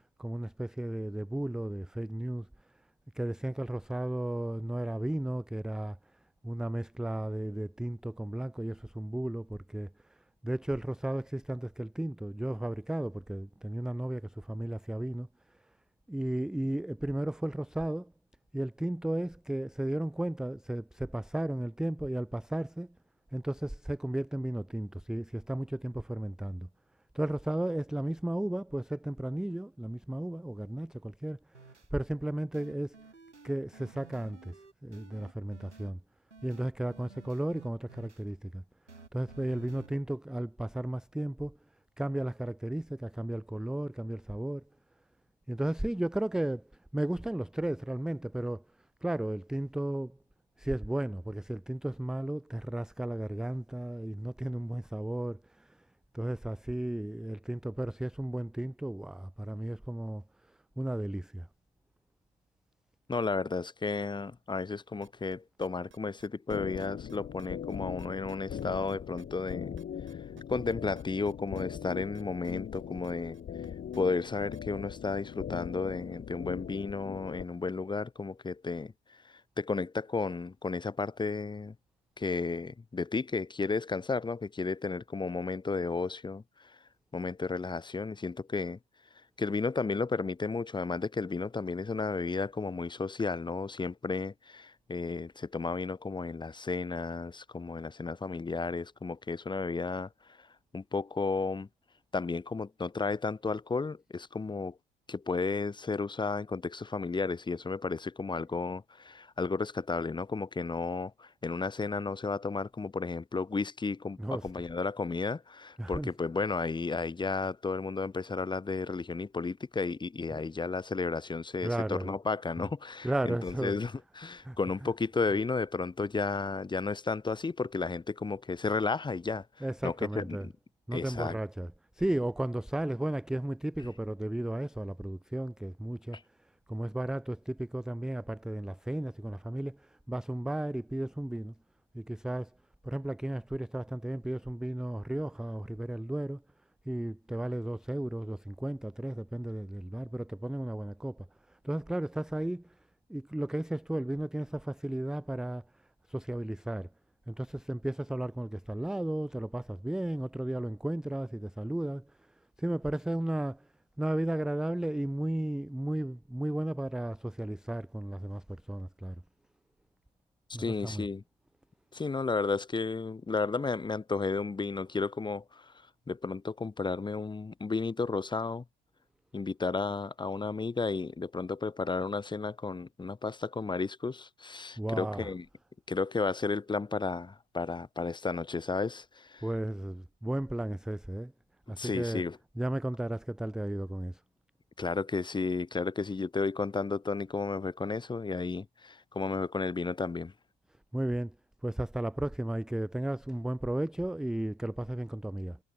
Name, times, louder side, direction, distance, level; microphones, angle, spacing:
voice 1, 0.2-2.5 3.2-6.0 6.4-9.9 10.4-15.3 16.1-18.1 18.5-22.9 23.3-26.7 27.1-31.4 31.9-33.0 33.4-36.0 36.4-38.6 39.1-41.6 42.0-44.6 45.5-46.6 46.9-48.6 49.0-50.2 50.6-55.8 56.1-60.2 60.8-61.5 114.2-114.7 115.8-116.1 120.3-120.4 121.6-122.1 122.6-122.7 123.0-123.8 124.4-124.9 125.3-125.4 129.6-130.5 130.9-136.2 136.7-141.5 141.9-142.5 142.8-146.4 146.9-152.7 153.1-155.6 156.1-156.9 157.3-162.1 162.6-163.7 164.0-169.2 170.5-171.1 184.8-185.4 189.4-191.3 191.7-192.2 192.5-194.2 200.9-201.3 201.6-205.6, right 1 dB, ahead, 0.5 m, -34 dB
sound 1, 31.5-31.9 32.5-35.9 36.3-38.2 38.9-39.9, right 4 dB, 90° right, 1.4 m, -53 dB
voice 2, 63.1-69.8 70.5-73.4 74.0-78.9 79.6-81.7 82.2-86.4 87.1-88.8 89.4-100.1 100.7-101.7 102.1-104.7 105.1-129.4 129.8-130.4 130.9-131.4 170.6-171.2 171.9-175.7 176.1-178.6 179.3-185.4 185.9-189.4 191.8-192.4 194.8-200.3, left 4 dB, 15° left, 0.9 m, -33 dB
sound 2, 65.0-74.7, right 8 dB, 35° right, 7.8 m, -57 dB
sound 3, 66.5-77.4, left 9 dB, 30° left, 1.3 m, -41 dB
figure-of-eight pair, 60°, 34 cm